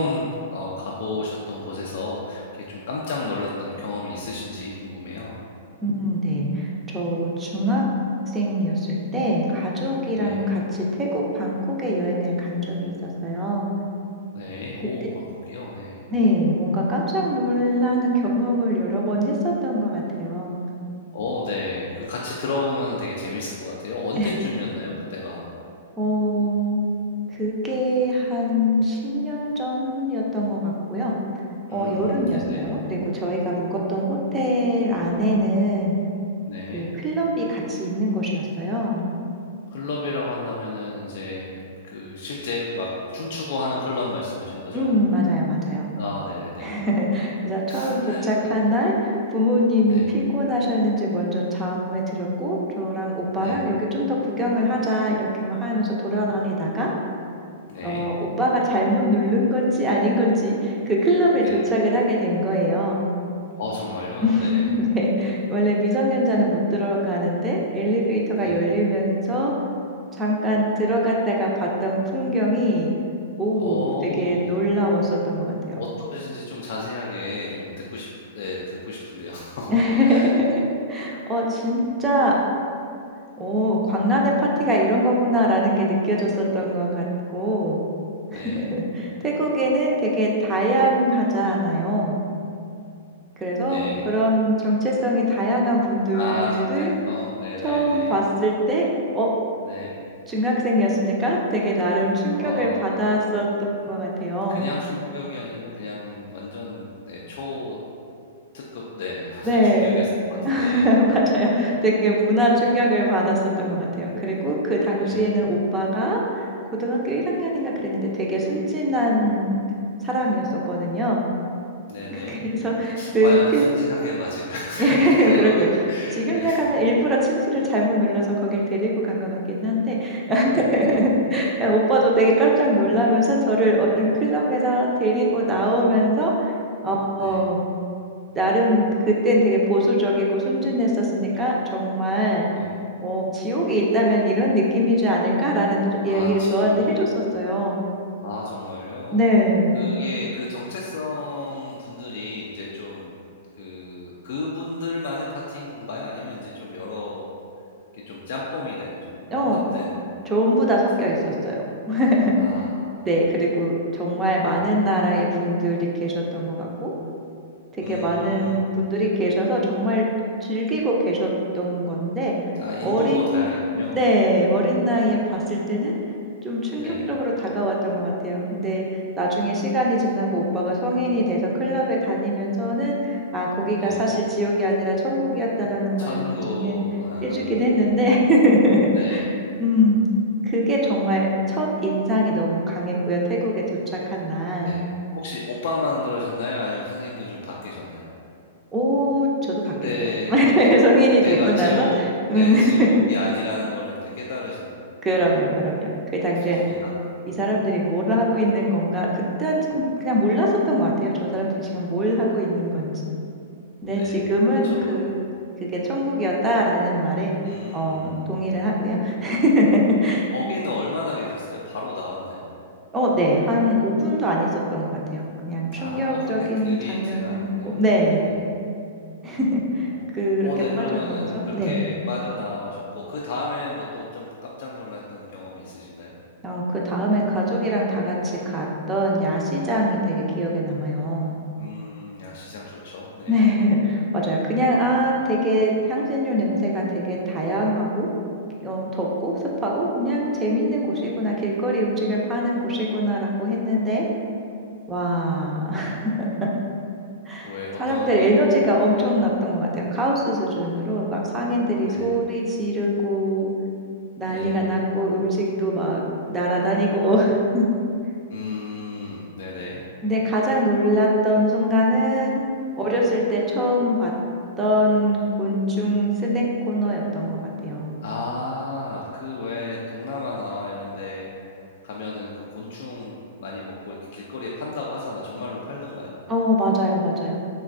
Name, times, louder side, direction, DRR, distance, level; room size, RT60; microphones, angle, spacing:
voice 1, 0.0-5.4 10.2-10.5 14.3-16.0 21.1-25.5 31.7-32.6 36.5-36.9 39.7-41.5 41.8-44.9 46.0-46.7 47.7-48.5 49.9-50.1 53.4-53.6 57.7-58.1 61.4-61.6 63.6-64.7 68.3-68.6 73.6-74.5 75.8-78.1 78.3-79.7 80.0-80.3 88.3-88.7 93.7-94.1 96.1-98.2 99.7-100.0 102.3-103.0 104.5-107.8 108.5-110.9 115.0-115.2 121.9-122.4 122.9-126.7 127.0-127.1 130.8-131.0 137.2-137.4 142.5-142.7 146.0-147.2 148.2-149.2 149.7-153.1 153.6-157.3 157.9-160.1 162.4-163.1 164.5-164.6 167.8-168.7 172.6-174.0 176.8-177.1 183.8-184.0 186.0-187.7 188.9-189.2 194.6-194.8 195.1-198.1 199.8-200.3 201.2-202.0 202.3-205.3 206.4-206.9 213.9-214.3 214.6-214.9 217.4-218.4 220.3-222.5 225.7-228.3 229.9-230.1 230.4-236.1 241.6-243.4 257.4-258.5 258.9-259.1 261.9-262.1 264.3-264.7 268.3-269.8 278.0-286.2, left 2 dB, 65° left, -3 dB, 0.3 m, -32 dB
voice 2, 5.8-7.8 8.3-10.6 11.0-13.7 16.1-20.6 24.2-24.3 26.0-26.8 27.3-31.2 31.7-36.0 36.7-39.0 44.7-45.9 46.6-56.9 57.8-63.1 64.2-69.5 70.1-72.9 73.4-75.8 79.7-80.6 80.9-82.4 83.4-87.8 88.3-92.2 93.4-93.8 94.1-96.9 97.6-98.9 99.1-99.3 100.3-103.5 103.8-104.7 109.4-110.0 110.4-119.5 120.0-121.2 122.1-123.7 124.8-125.7 126.1-136.5 136.8-137.6 138.3-142.5 143.0-147.8 149.1-149.8 159.3-159.6 160.3-162.3 163.1-166.9 167.8-170.1 170.4-172.5 172.8-173.6 173.9-176.0 176.4-186.8 187.2-188.8 189.1-189.3 189.6-190.1 190.4-193.6 193.9-194.7 198.7-199.7 200.3-201.9 202.3-203.0 205.0-205.8 206.1-206.8 207.4-213.1 213.8-215.2 215.6-217.3 217.7-220.3 222.9-228.3 229.2-230.5 230.8-231.8 236.4-241.3 243.3-248.1 248.6-249.3 249.6-254.1 254.9-256.5 257.3-263.5 264.2-266.0 266.3-267.7 270.0-272.4 272.8-274.1 274.6-277.9 286.3-287.4, equal, 20° right, -3 dB, 0.5 m, -22 dB
3.2 x 2.2 x 2.4 m, 2.4 s
hypercardioid pair, 125°, 0 cm